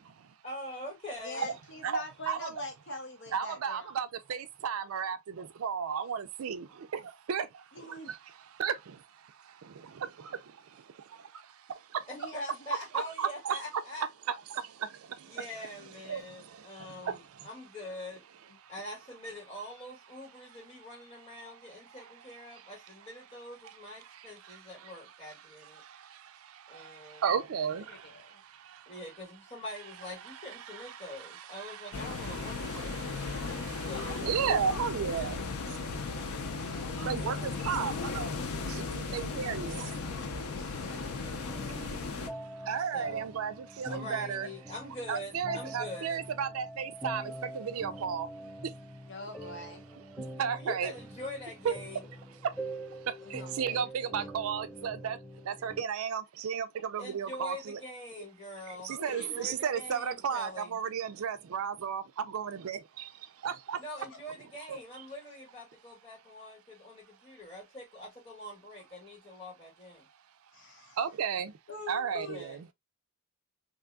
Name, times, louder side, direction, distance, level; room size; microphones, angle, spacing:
voice 1, 0.4-1.5 12.1-14.1 15.3-18.2 18.7-25.8 26.7-27.3 27.7-27.8 28.9-32.9 33.9-35.4 40.7-41.0 42.9-43.3 43.9-46.2 50.4-52.0 57.0-60.8 63.8-70.1 72.1-72.6, left 1 dB, 20° left, 1.7 m, -44 dB
voice 2, 1.2-4.0 7.7-8.1 12.1-12.3 18.5-18.6 27.9-28.4 36.6-37.1 40.6-41.5 49.1-49.8 53.2-53.8 54.2-54.3 59.0-59.5 64.0-64.1 70.5-71.0 71.7-72.5, left 1 dB, 55° left, 0.9 m, -44 dB
voice 3, 1.8-2.5 3.3-9.0 9.8-10.6 11.1-11.9 12.7-13.8 14.3-15.5 16.0-17.5 18.6-18.7 20.5-20.6 21.4-22.1 22.5-23.1 23.6-29.0 30.2-44.5 45.1-48.3 48.6-48.7 50.1-50.9 51.6-51.7 52.4-52.6 52.9-57.8 58.8-63.8 64.7-64.8 70.9-71.6 71.9-72.6, right 7 dB, 75° right, 0.4 m, -35 dB
sound 1, 31.9-42.3, left 4 dB, 85° left, 0.6 m, -36 dB
sound 2, 40.9-55.8, right 1 dB, 5° left, 0.3 m, -44 dB
3.7 x 2.6 x 2.2 m
head